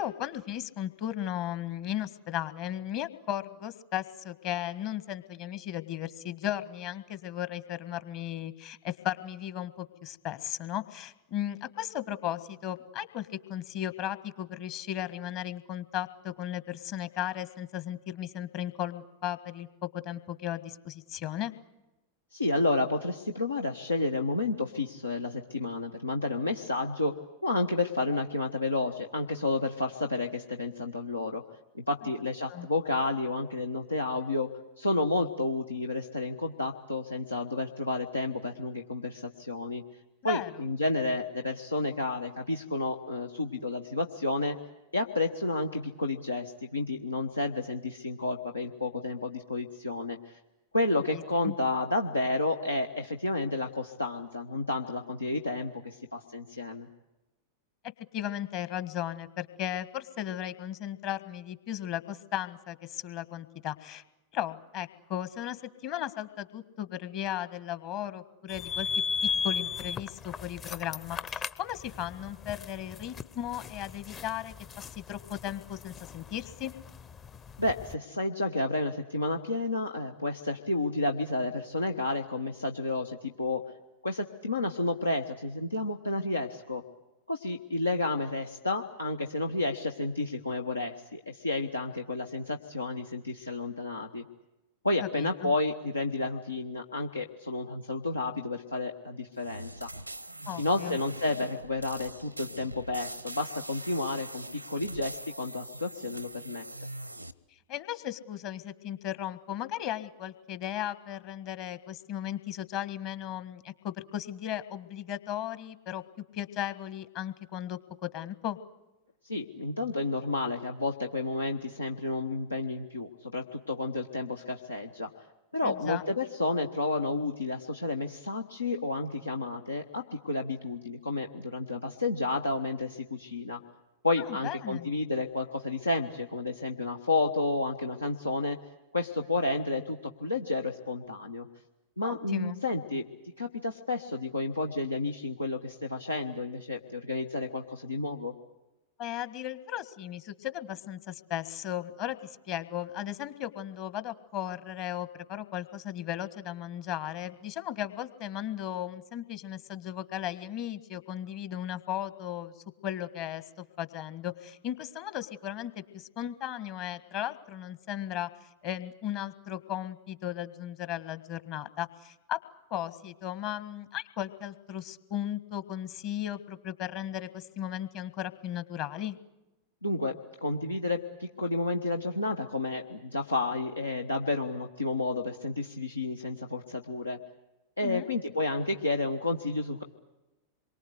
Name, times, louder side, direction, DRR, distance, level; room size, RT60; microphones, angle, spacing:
voice 1, 0.0-21.5 32.5-32.7 40.2-40.6 51.1-51.6 58.1-64.0 64.3-68.9 69.4-76.7 95.0-95.5 100.4-101.0 107.7-116.0 116.3-118.6 125.6-126.0 134.3-134.9 142.0-142.6 149.0-162.5 162.8-168.3 168.6-172.4 172.7-179.2 187.8-188.1, left 11 dB, 40° left, 13 dB, 1.6 m, -36 dB
voice 2, 22.3-27.2 27.4-31.4 31.7-34.5 34.8-39.8 40.2-44.6 44.9-50.4 50.7-56.9 77.6-83.6 84.0-86.8 87.3-94.2 94.8-99.9 100.6-106.6 119.2-125.1 125.5-133.6 134.0-138.6 138.9-141.5 142.0-143.0 143.4-148.4 179.8-187.2 187.8-189.8, left 2 dB, 80° left, 2 dB, 1.3 m, -31 dB
sound 1, 68.5-78.0, left 6 dB, 25° left, 0.9 m, -36 dB
sound 2, 99.4-107.3, right 1 dB, 90° right, 1.0 m, -42 dB
27.0 x 23.5 x 8.1 m, 1.0 s
figure-of-eight pair, 90°, 0 cm